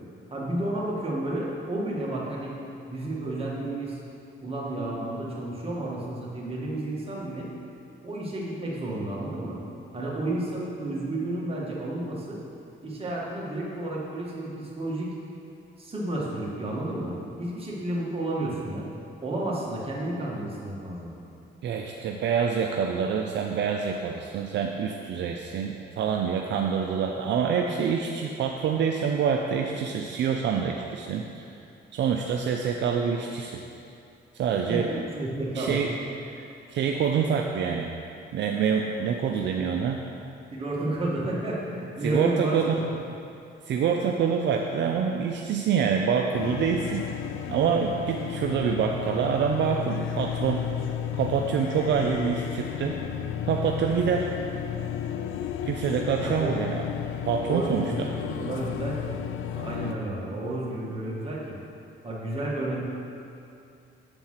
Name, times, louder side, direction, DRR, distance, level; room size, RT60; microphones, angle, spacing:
voice 1, 0.3-2.6 2.9-4.0 4.4-7.5 8.0-9.6 9.9-12.4 12.8-15.1 15.8-18.9 19.2-21.1 34.7-35.8 40.5-42.8 56.2-56.5 57.4-59.2 59.6-61.6 62.0-62.8, right 1 dB, 30° right, -5 dB, 1.9 m, -31 dB
voice 2, 21.6-31.5 31.9-33.6 34.3-34.9 35.5-35.9 36.4-37.9 38.3-40.0 42.0-42.8 43.7-47.0 47.5-50.6 51.1-52.9 53.4-54.3 55.7-56.8 57.3-58.1, right 7 dB, 65° right, 2 dB, 0.5 m, -26 dB
sound 1, 46.3-59.9, left 10 dB, 85° left, 0.4 m, -33 dB
7.6 x 4.5 x 5.7 m, 2.6 s
cardioid pair, 90°, 20 cm